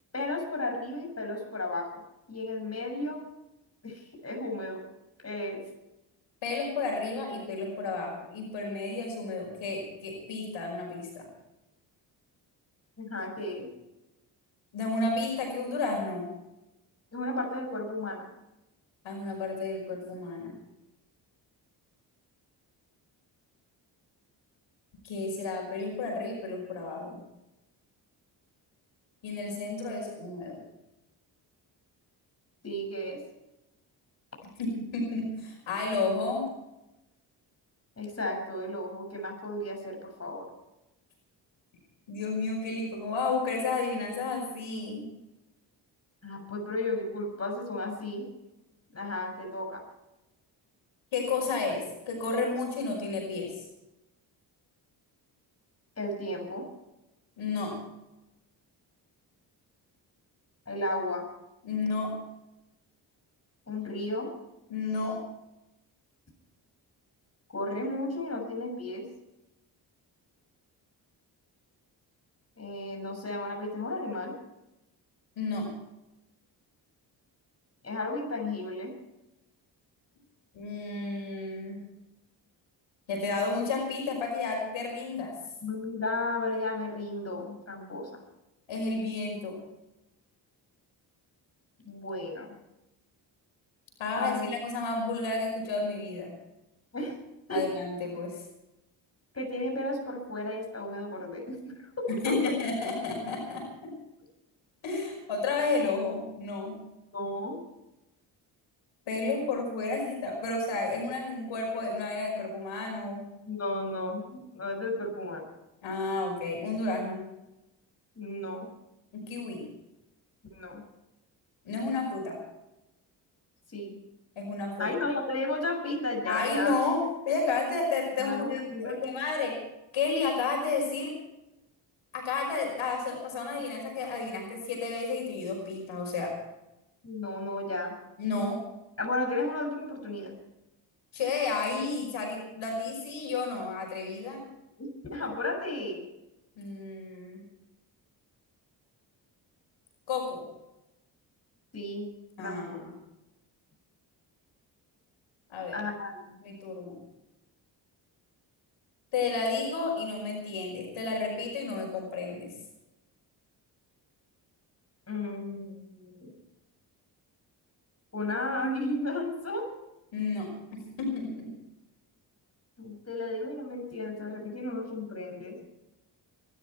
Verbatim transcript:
pelos por arriba y pelos por abajo. Y en el medio es húmedo. Es Pelos por arriba y pelos por abajo. Y por medio es húmedo. ¿Qué, qué pista? Una pista. ajá, que Dame una pista que es un durazno. es una parte del cuerpo humano. Es una parte del cuerpo humano. ¿Qué será? Pelos por arriba y pelos por abajo. Y en el centro es húmedo. Sí, que Ah, el ojo. es. Exacto, el ojo. ¿Qué más podría ser, por favor? Dios mío, qué lindo. ¿Cómo vas a buscar esas adivinanzas así? Ah, pues, pero yo qué culpa si son así. Ajá, te toca. ¿Qué cosa es? Que corre mucho y no tiene pies. El tiempo, No, el agua, no, un río, no. corre mucho y no tiene pies. Eh, no sé, una pista, es un animal. No. Es algo intangible. Mm, Ya te he dado muchas pistas para que ya te rindas. Verdad, ya me rindo, tramposa. Es el viento. Bueno. Ah, decir la cosa más vulgar que he escuchado en mi vida. Adelante, pues. Que tiene pelos por fuera y está húmedo por dentro. Otra vez el ojo. No. No. Pelos por fuera sí está. Pero, o sea, es una, un cuerpo, es una área del cuerpo humano. No, no. No es del cuerpo humano. Ah, ok. Un durazno. No. Un kiwi. No. No es una fruta. Sí. Es una fruta. Ay, no, no te di muchas pistas ya. Ay, ya. no. Te acabaste de te, te, madre. Kelly, acabas de decir. Acabas de pasar una adivinanza que adivinaste siete veces y te di dos pistas. O sea. No, no, ya. No. Ah, bueno, tienes una otra oportunidad. Che, ahí, a ti sí, yo no. Atrevida. Apúrate. Mm. Coco. Sí. Ajá. A ver, Ajá. mi turno. Te la digo y no me entiendes. Te la repito y no me comprendes. Mm. ¿Una adivinanza? No. Te la digo y no me entiendes. Te la repito y no me comprendes.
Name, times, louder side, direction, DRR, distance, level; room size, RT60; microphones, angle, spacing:
voice 1, 0.1-1.9 2.3-3.2 3.8-4.8 5.2-5.6 13.0-13.7 17.1-18.3 32.6-33.2 38.0-40.5 46.2-48.2 48.9-49.8 56.0-56.6 60.7-61.3 63.7-64.3 67.5-69.1 72.6-74.3 77.8-78.9 85.6-88.2 91.9-92.5 94.1-94.5 96.9-97.1 97.5-97.7 99.3-102.4 107.1-107.6 113.5-115.5 118.2-118.7 120.5-120.8 123.7-123.9 124.8-126.8 128.2-129.1 137.0-138.0 139.0-140.3 144.8-146.0 151.7-152.1 152.4-152.8 155.7-156.4 165.1-166.3 168.1-169.7 172.8-175.6, left 2 dB, 30° left, 2 dB, 6.8 m, -34 dB
voice 2, 6.4-11.3 14.7-16.3 19.0-20.5 25.0-27.2 29.2-30.6 34.6-36.5 42.1-45.1 51.1-53.7 57.4-57.7 61.6-62.1 64.7-65.2 75.4-75.7 80.5-81.8 83.1-85.3 88.7-89.6 94.0-96.3 97.5-98.4 102.1-103.9 104.8-106.7 109.1-113.3 115.8-117.2 119.1-119.6 121.6-122.4 124.4-124.9 126.3-129.5 129.9-131.2 132.1-136.3 138.2-138.6 141.1-144.4 146.6-147.4 150.1-150.4 152.4-152.9 155.5-155.8 156.4-157.0 159.1-162.5 170.1-170.5 171.0-171.5, left 3 dB, 80° left, 1 dB, 5.5 m, -32 dB
24.0 x 12.0 x 4.6 m, 0.93 s
supercardioid pair, 60°, 46 cm